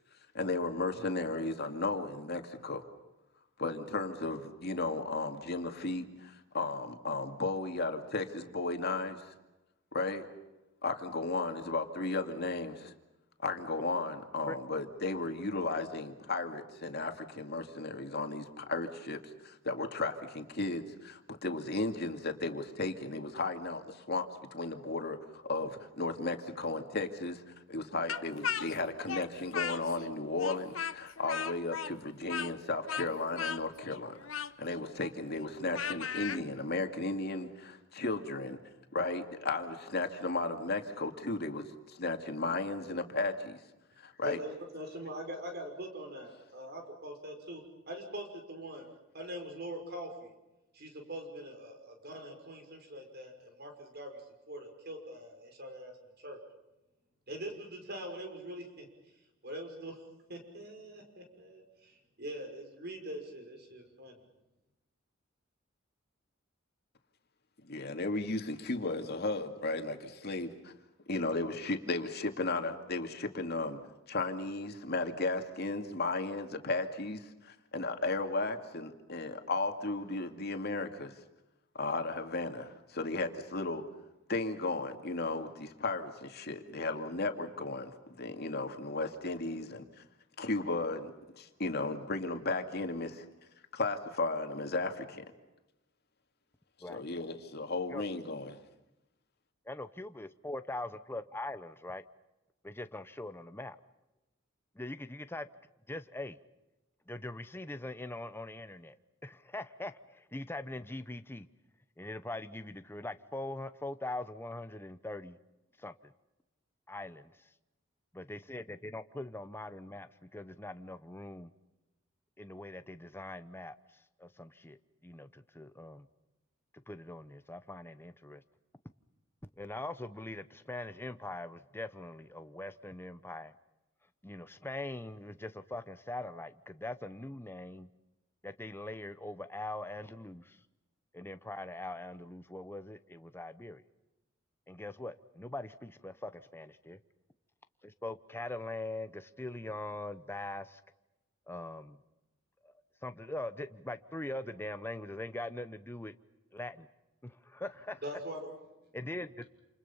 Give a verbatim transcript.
and they were mercenaries, I know, in Mexico. But in terms of, you know, um, Jim Lafitte, um, um, Bowie out of Texas, Bowie Knives, right? I can go on. There's about three other names. I can go on, um, but they were utilizing pirates and African mercenaries on these pirate ships that were trafficking kids. But there was engines that they was taking. It was hiding out in the swamps between the border of North Mexico and Texas. It was high, they, was, they had a connection going on in New Orleans, all the way up to Virginia and South Carolina and North Carolina. And they was taking, they was snatching Indian, American Indian children, right? I was snatching them out of Mexico too. They was snatching Mayans and Apaches, right? No, Shema, I got I got a book on that. Uh, I could post that too. I just posted the one. Her name was Laura Coffey. She's supposed to be a, a, a Ghana and Queen, some shit like that. And Marcus Garvey supporter killed her. They shot her ass in the church. And this was the time when it was really, when it was still, yeah. Just read that shit. That shit is funny. Yeah, they were using Cuba as a hub, right? Like a slave, you know. They were ship, they were shipping out of, they were shipping um, Chinese, Madagascans, Mayans, Apaches, and uh, Arawaks, and, and all through the the Americas, uh, out of Havana. So they had this little thing going, you know, with these pirates and shit. They had a little network going, you know, from the West Indies and Cuba, and you know, bringing them back in and misclassifying them as African. So yeah, it's a whole ring going. I know Cuba is four thousand plus islands, right? They just don't show it on the map. Yeah, you could you could type just A. The, the receipt is in on, on the internet. You can type it in G P T, and it'll probably give you the correct, like four four thousand one hundred and thirty something islands. But they said that they don't put it on modern maps because there's not enough room in the way that they design maps or some shit, you know, to to um. to put it on there. So I find that interesting. And I also believe that the Spanish Empire was definitely a Western empire. You know, Spain was just a fucking satellite, because that's a new name that they layered over Al-Andalus. And then prior to Al-Andalus, what was it? It was Iberia. And guess what? Nobody speaks fucking Spanish there. They spoke Catalan, Castilian, Basque, um, something, uh, like three other damn languages. Ain't got nothing to do with Latin. That's why. And then,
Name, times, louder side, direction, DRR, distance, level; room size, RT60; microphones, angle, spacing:
voice 1, 0.3-2.8 3.6-9.3 9.9-10.3 10.8-12.9 13.4-27.4 27.7-38.6 38.9-43.6 44.0-44.4 67.6-70.7 71.1-73.8 74.1-81.1 81.7-83.8 84.3-90.0 90.4-93.2 93.7-95.2 96.9-98.6, left 3 dB, 55° left, 6 dB, 2.3 m, -35 dB
Speech, 28.1-30.1 30.4-36.4, left 7 dB, 90° left, 1.0 m, -37 dB
voice 2, 44.2-48.8 49.1-50.3 50.7-56.4 57.3-58.9 59.4-60.0 60.3-64.2 158.0-158.5, right 1 dB, 55° right, 4 dB, 6.0 m, -43 dB
voice 3, 99.7-102.0 102.6-103.8 104.7-105.5 105.9-106.4 107.1-109.0 109.2-111.5 112.0-115.4 115.8-116.1 116.9-117.3 118.1-121.5 122.4-123.8 124.2-126.1 126.9-128.4 129.6-133.5 134.2-137.9 138.4-140.6 141.1-143.8 144.7-147.0 147.8-150.8 151.5-152.0 152.6-152.7 153.0-156.1 156.5-156.9 157.2-158.0 158.9-159.4, left 2 dB, 10° left, 11 dB, 0.8 m, -42 dB
28.5 x 28.5 x 5.6 m, 0.97 s
head